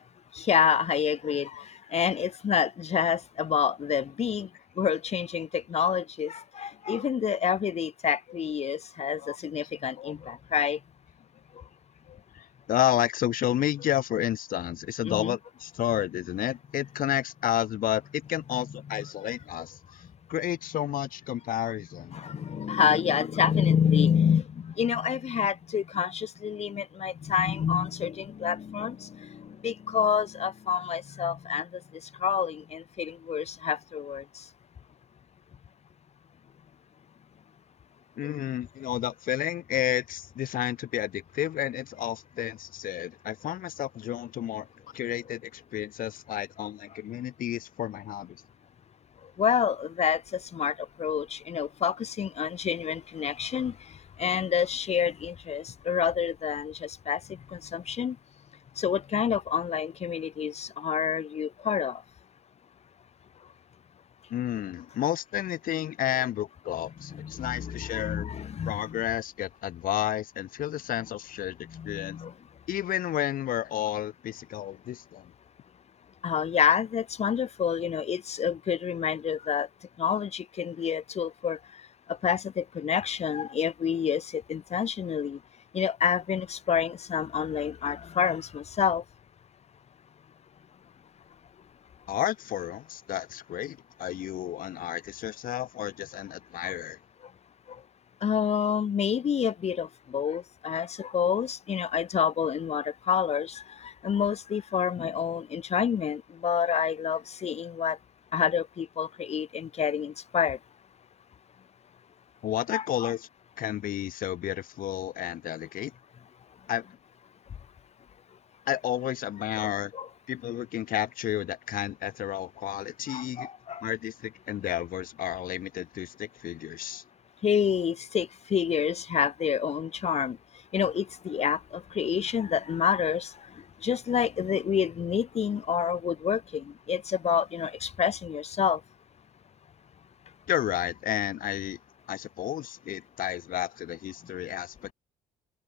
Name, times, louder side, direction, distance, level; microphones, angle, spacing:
voice 1, 0.3-4.5 4.7-10.8 11.5-11.6 15.0-15.4 18.9-19.1 22.1-34.5 38.2-38.3 46.3-46.4 49.2-58.2 58.7-62.0 67.1-69.0 71.7-72.3 76.2-79.7 80.0-85.4 85.7-89.0 97.2-97.3 97.7-97.8 98.2-108.0 108.3-110.6 112.7-113.1 119.6-119.7 119.9-120.1 123.1-123.8 127.4-138.8, left 8 dB, 40° left, 1.3 m, -28 dB
voice 2, 12.1-20.0 20.3-22.2 38.2-44.7 44.9-48.4 64.3-68.2 68.7-71.6 71.8-72.2 72.7-75.3 92.1-97.0 112.4-113.3 113.6-115.9 116.7-116.8 118.7-119.9 120.3-123.5 123.8-127.0 140.5-141.8 142.1-144.7, left 12 dB, 55° left, 1.0 m, -31 dB
cardioid pair, 110°, 17 cm